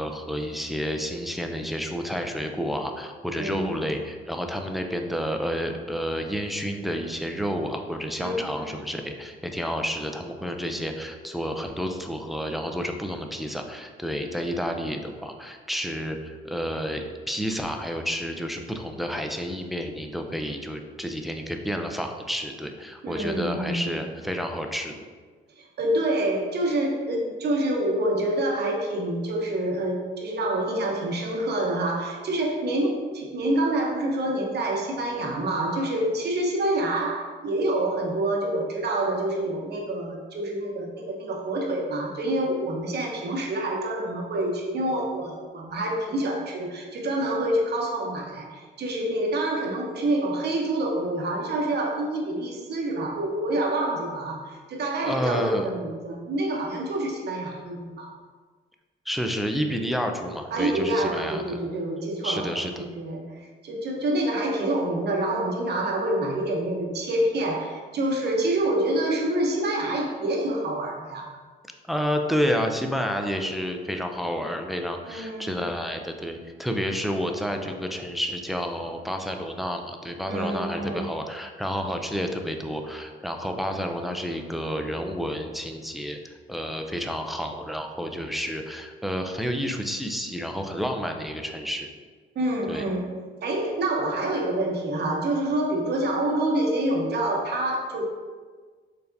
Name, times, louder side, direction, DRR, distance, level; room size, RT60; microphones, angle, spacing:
voice 1, 0.0-24.9 55.0-55.7 59.1-61.6 62.2-62.9 71.9-91.9 92.7-92.9, equal, ahead, 4 dB, 0.4 m, -30 dB
voice 2, 3.4-3.9 8.2-8.9 23.0-23.9 25.6-58.1 60.5-62.5 62.8-63.3 63.6-71.3 75.1-75.5 80.3-81.1 92.3-93.1 93.4-98.0, right 1 dB, 55° right, 0 dB, 0.9 m, -27 dB
4.6 x 3.3 x 2.6 m, 1.5 s
cardioid pair, 90°, 20 cm